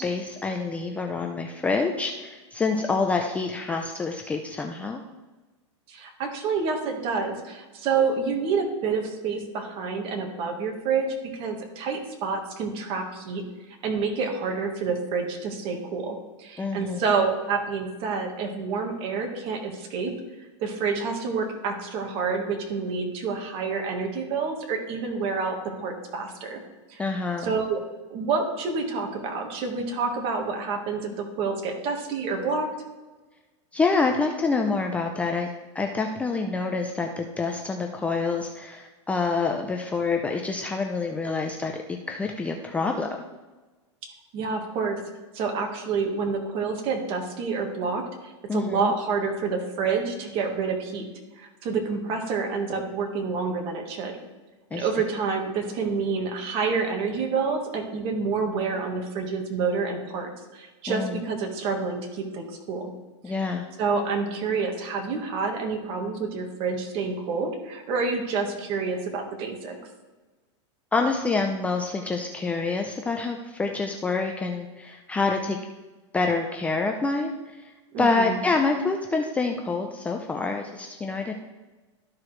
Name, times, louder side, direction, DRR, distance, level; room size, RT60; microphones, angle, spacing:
voice 1, 0.0-5.0 16.6-17.0 27.0-27.5 33.7-35.5 35.7-43.1 48.5-48.9 54.7-54.9 60.9-61.2 63.2-63.7 70.9-75.6 76.1-77.6 78.0-81.3, left 4 dB, 10° left, 3 dB, 0.4 m, -27 dB
voice 2, 5.9-13.4 13.8-20.1 20.6-26.6 26.9-27.0 27.4-27.8 28.1-32.7 44.3-45.0 45.3-51.1 51.4-54.2 54.7-62.9 63.8-69.8 77.9-78.4, right 4 dB, 35° right, 3 dB, 1.5 m, -28 dB
13.5 x 4.8 x 3.2 m, 1.2 s
supercardioid pair, 140°, 15 cm